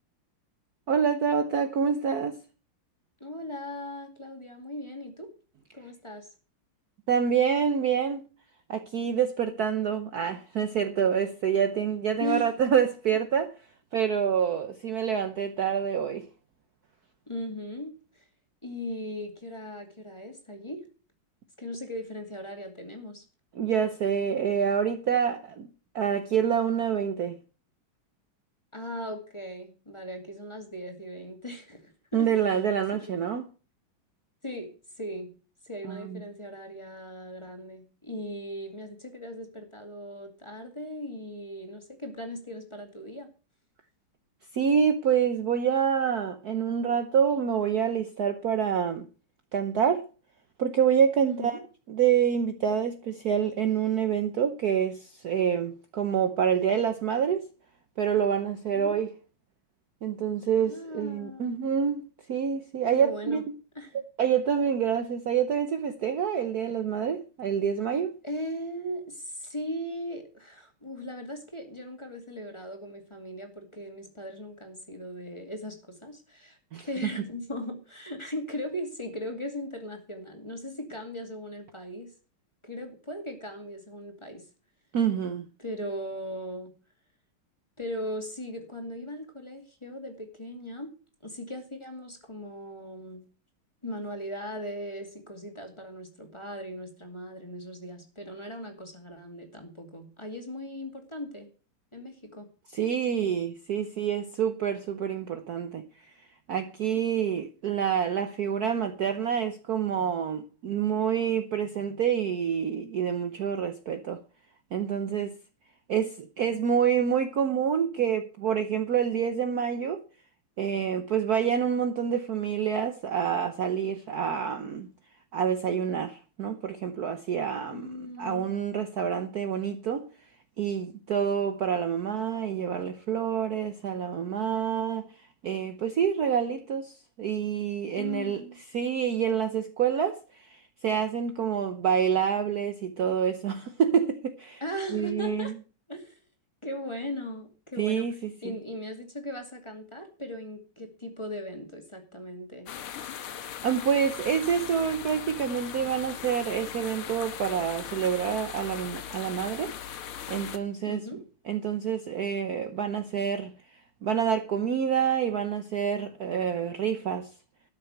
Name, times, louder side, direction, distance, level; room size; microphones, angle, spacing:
voice 1, 0.9-2.4 7.1-8.2 8.7-13.5 13.9-16.2 23.5-25.7 25.9-27.4 32.1-33.5 35.8-36.2 44.5-49.0 49.5-50.0 50.6-51.6 51.9-57.5 58.0-59.1 60.0-62.0 62.3-63.4 64.2-68.1 76.7-76.9 84.9-85.5 102.7-106.1 106.5-114.2 114.7-115.3 115.9-120.0 120.6-124.9 125.3-127.9 128.2-130.1 130.6-135.1 135.4-138.4 138.7-144.6 144.9-145.5 147.8-148.5 153.6-161.0 161.5-163.5 164.0-167.3, right 8 dB, 55° right, 1.2 m, -27 dB
voice 2, 3.2-5.3 5.7-6.3 12.2-12.5 17.3-18.3 18.6-20.8 21.6-23.2 28.7-32.3 34.4-34.7 35.0-35.3 35.6-43.3 46.8-46.9 51.3-51.6 58.7-59.0 60.6-61.6 62.9-63.4 63.7-64.0 68.2-76.6 76.9-82.1 82.6-84.5 85.6-86.7 87.8-90.9 91.2-93.2 93.8-101.5 101.9-102.5 127.7-128.6 138.0-138.6 144.6-145.5 145.9-146.2 146.6-148.1 148.4-152.7 160.8-161.2, equal, 15° left, 2.3 m, -38 dB
sound 1, 152.7-160.6, left 9 dB, 85° left, 2.0 m, -39 dB
12.5 x 6.7 x 7.9 m
omnidirectional pair, 2.3 m